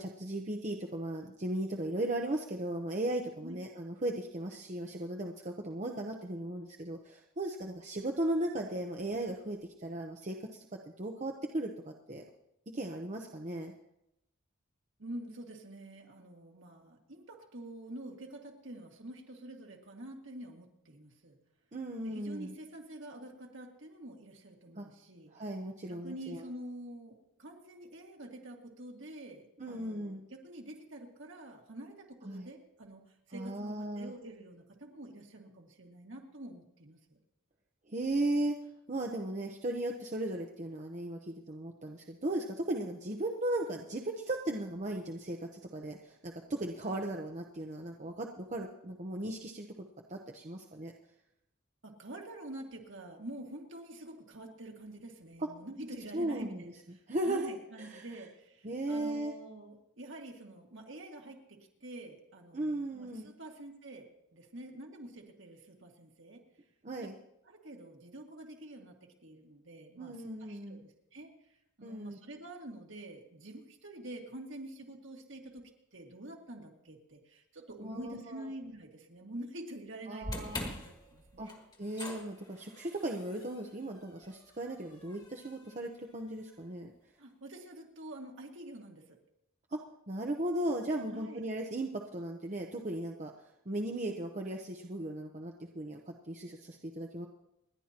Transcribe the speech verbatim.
チャット ジーピーティー とか、まあ、ジェミニとかいろいろありますけど、まあ、エーアイ とかもね、あの増えてきてますし、まあ、仕事でも使うことも多いかなっていうふうに思うんですけど、どうですか、なんか仕事の中でも エーアイ が増えてきたら、まあ、生活とかってどう変わってくるとかって意見ありますかね？うん、そうですね。あの、まあ、インパクトの受け方っていうのはその人それぞれかなというふうには思っています。うんうで、非常にん生産性が上がる方っていうのもいらっしゃると思うあ、し、はい、もちろん、逆にそもちろん。の完全に エーアイ が出たことで、うんあのうん逆にデジタルから離れたところはい。であの生活の糧をああ。得るような方もいらっしゃるのかもしれないなとも思っています。へえ、まあでもね、人によってそれぞれっていうのはね、今聞いてても思ったんですけど、どうですか？特になんか自分のなんか、自分にとってのなんか毎日の生活とかで、なんか特に変わるだろうなっていうのはなんかわかわかる、なんかもう認識してるところとかってあったりしますかね？あ、変わるだろうなっていうか、もう本当にすごく変わってる感じですね。もうあ、ないといられそうないみたいな、なんですね。はい、感じで、あへえ。の、やはりその、まあ、エーアイ が入ってきて、あうの、まずスーん。パー先生ですね。何でも教えてくれるスーパー先生が、はい。ある程度自動化ができるようになってきているので、まあ、スーうんパーヒーローですね。あの、まあ、うんうん。それがあるので、自分一人で完全に仕事をしていた時ってどうだったんだっけって、ちょっとうん。思い出せないぐらいですね。もうないといられないぐらいのあ感じがしますあ。ね。あ、へえ、まあ、だから職種とかにもよると思うんですけど、今なんか差し支えなければどういった仕事されてる感じですかね？あ、私はずっとあの アイティー 業なんです。あ、なるほど。じゃあもう本はい。当にあれです、インパクトなんてね、特になんか目に見えて分かりやすい職業なのかなっていう風には勝手に推察させていただきます。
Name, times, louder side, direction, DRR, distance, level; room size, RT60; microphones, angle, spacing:
voice 1, 0.0-10.7 11.0-12.2 12.7-13.7 21.7-22.5 24.7-24.9 25.3-26.4 29.6-30.2 32.2-32.5 33.3-34.1 37.9-38.6 38.9-49.7 50.1-50.9 56.1-56.6 57.1-57.5 57.8-58.0 58.6-59.3 62.5-63.3 66.8-67.1 70.0-70.8 71.8-72.2 77.8-78.5 80.1-80.7 81.4-81.5 81.8-86.9 89.7-89.8 90.1-93.3 93.7-97.3, right 1 dB, 35° right, 1 dB, 0.8 m, -36 dB
voice 2, 15.0-21.4 22.0-25.3 25.9-33.0 33.3-37.2 51.8-66.4 67.0-67.1 67.5-71.3 71.8-81.5 87.2-89.2 91.0-91.4, right 1 dB, 60° right, 1 dB, 2.0 m, -47 dB
Door Shut Squeek, 80.2-86.5, left 1 dB, 20° left, 1.6 m, -45 dB
28.0 x 11.0 x 2.9 m, 0.85 s
head